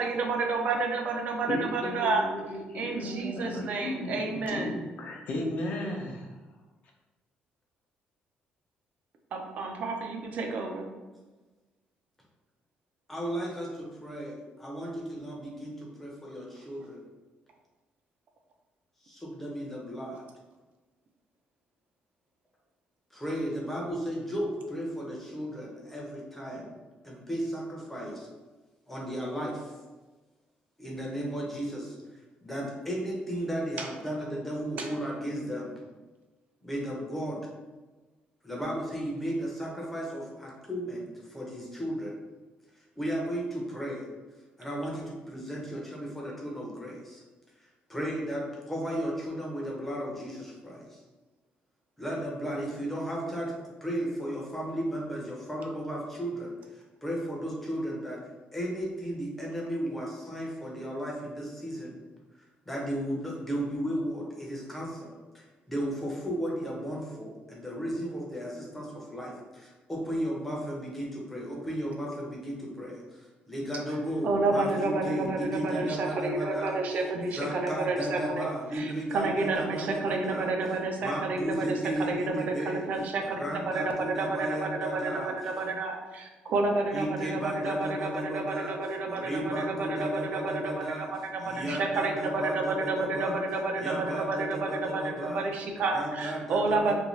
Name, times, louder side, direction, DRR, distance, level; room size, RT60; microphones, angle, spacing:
voice 1, 0.0-2.3 2.7-4.8 9.3-10.9 33.8-33.9 34.8-34.9 74.2-91.1 91.3-96.9, right 3 dB, 50° right, 3 dB, 0.3 m, -30 dB
voice 2, 1.5-6.3, left 1 dB, 50° left, 0 dB, 0.5 m, -35 dB
voice 3, 13.1-17.0 19.0-20.2 23.1-26.7 27.0-28.3 28.9-29.7 30.8-32.0 32.4-35.8 36.6-37.4 38.4-42.1 43.0-44.0 44.6-47.2 47.9-51.0 52.0-58.2 58.5-62.1 62.7-76.8 77.3-80.5 81.0-82.8 83.2-85.3 86.9-88.8 89.1-91.1 91.4-93.4 93.8-95.5 95.8-96.9, equal, 5° left, -2 dB, 0.5 m, -34 dB
2.5 x 2.2 x 3.0 m, 1.2 s
cardioid pair, 165°, 3 cm